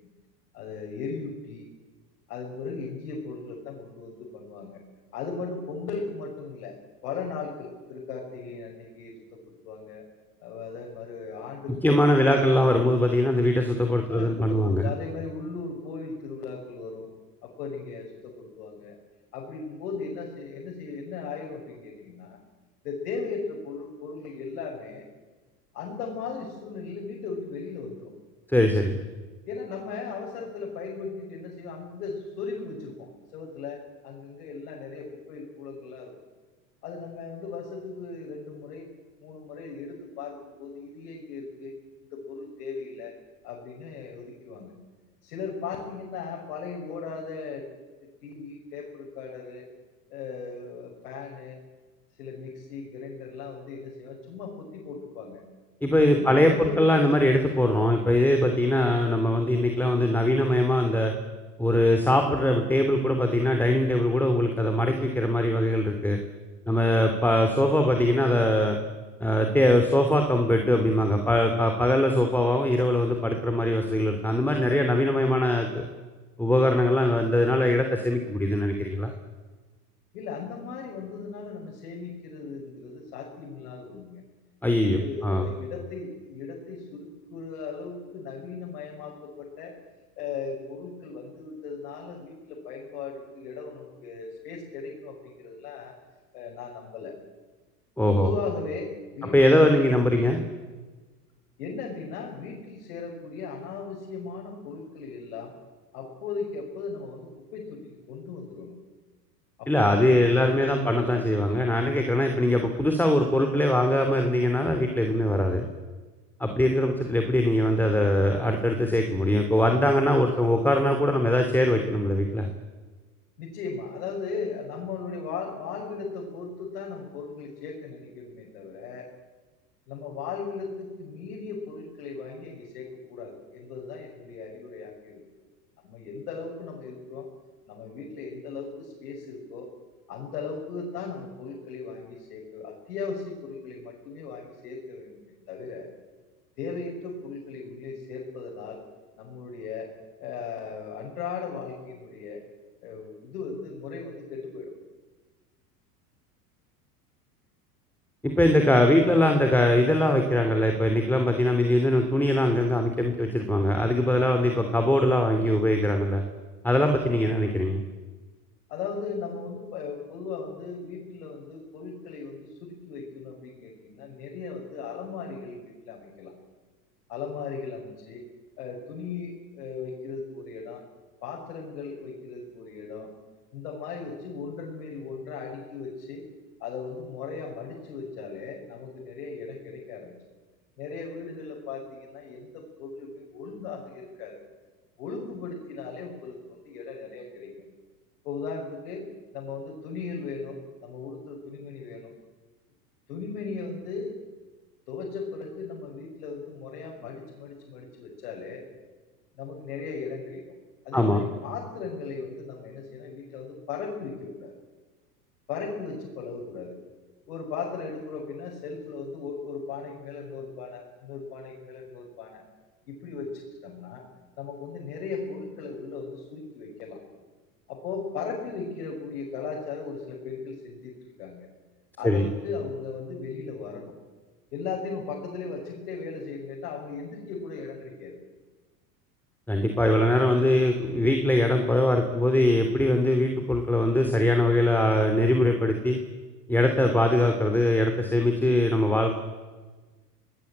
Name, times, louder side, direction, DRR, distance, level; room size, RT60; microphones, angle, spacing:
voice 1, 0.5-1.7 2.3-4.8 5.1-6.8 7.0-10.0 10.4-12.5 14.1-17.1 17.4-19.0 19.3-22.4 22.8-25.1 25.7-28.1 29.5-36.1 36.8-38.9 39.2-41.7 42.1-43.1 43.4-44.7 45.2-47.6 48.2-49.7 50.1-51.6 52.2-55.4 56.0-56.9 80.1-84.2 84.7-89.7 90.2-95.9 96.3-97.1 98.1-98.9 99.1-100.3 101.6-105.5 105.9-108.7 109.6-111.2 123.4-129.1 129.9-135.2 135.8-137.3 137.7-139.7 140.1-145.9 146.6-148.8 149.2-149.9 150.2-152.4 152.8-154.7 167.2-167.5 168.7-176.3 177.1-178.2 178.6-180.9 181.2-183.1 183.5-186.2 186.6-190.1 190.8-194.4 195.0-197.5 198.2-199.0 199.3-202.1 203.1-204.1 204.9-208.6 209.4-210.4 210.8-214.5 215.5-216.8 217.3-222.4 222.9-224.0 224.4-227.0 227.7-230.9 231.2-231.5 232.0-233.9 234.5-238.2 240.5-240.6, left 5 dB, 65° left, -2 dB, 6.3 m, -37 dB
voice 2, 11.8-14.9 28.5-29.0 55.8-61.1 61.6-66.2 66.7-68.8 69.2-75.8 76.4-79.1 84.6-85.4 98.0-98.3 99.3-100.4 109.7-115.7 116.4-122.5 158.2-166.2 166.6-167.8 210.9-211.2 232.0-232.3 239.5-246.0 246.5-249.1, left 1 dB, 5° left, 4 dB, 2.9 m, -22 dB
26.0 x 19.0 x 8.7 m, 1.3 s
hypercardioid pair, 90°, 48 cm